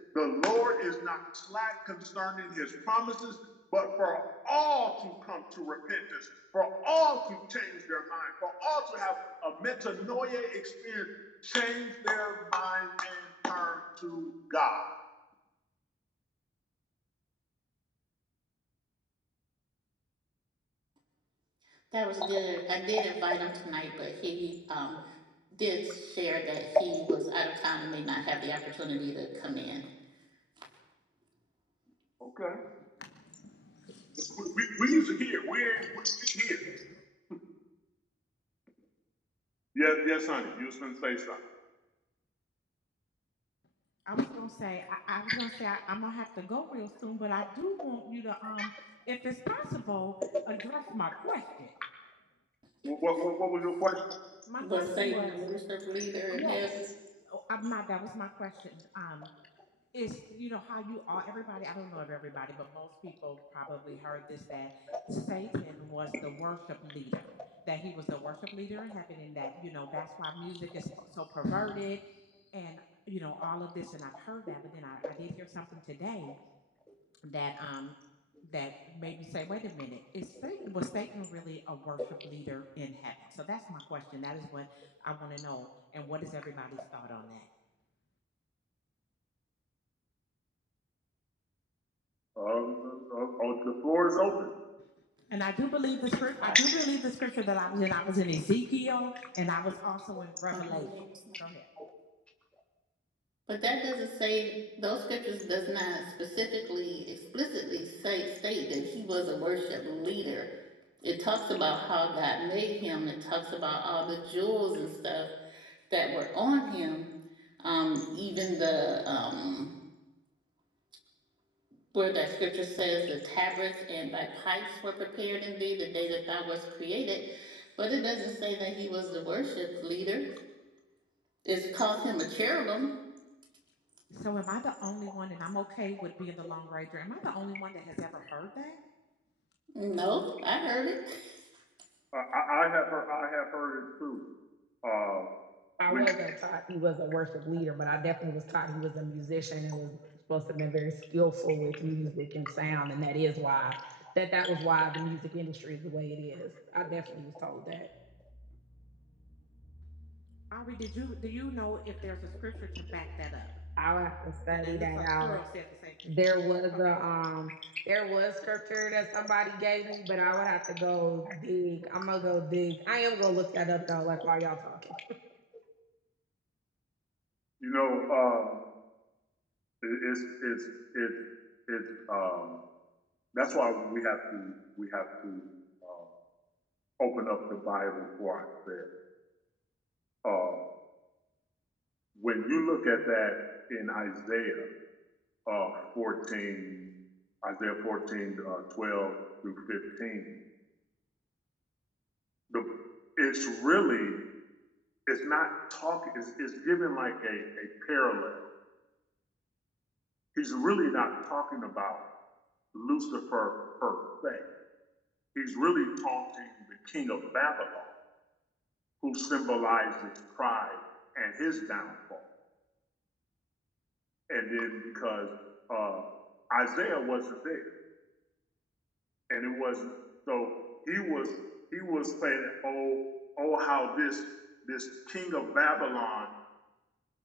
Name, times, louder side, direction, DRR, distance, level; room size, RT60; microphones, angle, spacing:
voice 1, 0.1-1.2 1.5-3.4 3.7-6.2 6.5-11.1 11.4-15.0 32.2-32.6 34.1-36.6 37.3-37.4 39.7-41.4 45.3-45.4 48.6-48.7 52.8-54.0 64.9-65.0 80.6-80.7 92.4-94.5 96.6-96.7 101.8-101.9 142.1-144.2 144.8-145.3 145.9-146.1 174.9-175.0 177.6-178.6 179.8-180.7 180.9-181.2 181.7-182.6 183.3-185.5 185.8-186.0 187.0-188.9 190.2-190.6 192.2-193.4 193.7-194.7 195.5-197.0 197.4-199.2 199.4-200.3 202.5-202.7 203.2-204.2 205.1-208.5 210.4-212.0 212.7-214.4 215.3-216.5 216.9-217.9 219.0-220.1 220.3-220.8 221.1-222.2 224.3-225.3 225.7-226.0 226.5-227.7 229.3-229.9 230.3-230.6 230.9-231.4 231.7-233.1 233.4-234.3 234.6-236.3, left 1 dB, 5° left, 1 dB, 3.2 m, -32 dB
voice 2, 21.9-25.1 25.6-29.9 54.6-56.7 96.4-96.5 100.5-101.3 103.5-110.5 111.0-117.1 117.6-119.7 121.9-130.3 131.4-132.9 139.7-141.4, right 1 dB, 30° right, 1 dB, 4.2 m, -33 dB
voice 3, 33.0-34.5 36.6-36.7 44.1-48.7 49.1-50.2 50.5-51.7 54.5-55.3 56.3-56.6 57.3-59.3 59.9-67.3 67.7-72.3 72.5-76.3 77.2-77.9 78.5-82.0 82.2-87.5 95.3-101.0 101.4-101.7 134.1-138.8 160.5-163.5 164.5-166.1 166.7-166.9, left 2 dB, 70° left, 5 dB, 1.2 m, -37 dB
voice 4, 145.8-150.0 150.3-153.7 154.2-157.9 163.8-165.4 166.1-167.5 167.9-174.9, right 3 dB, 60° right, 8 dB, 1.1 m, -31 dB
sound 1, 157.9-165.7, equal, 35° left, 2.2 m, -47 dB
26.5 x 25.5 x 6.3 m, 1.0 s
head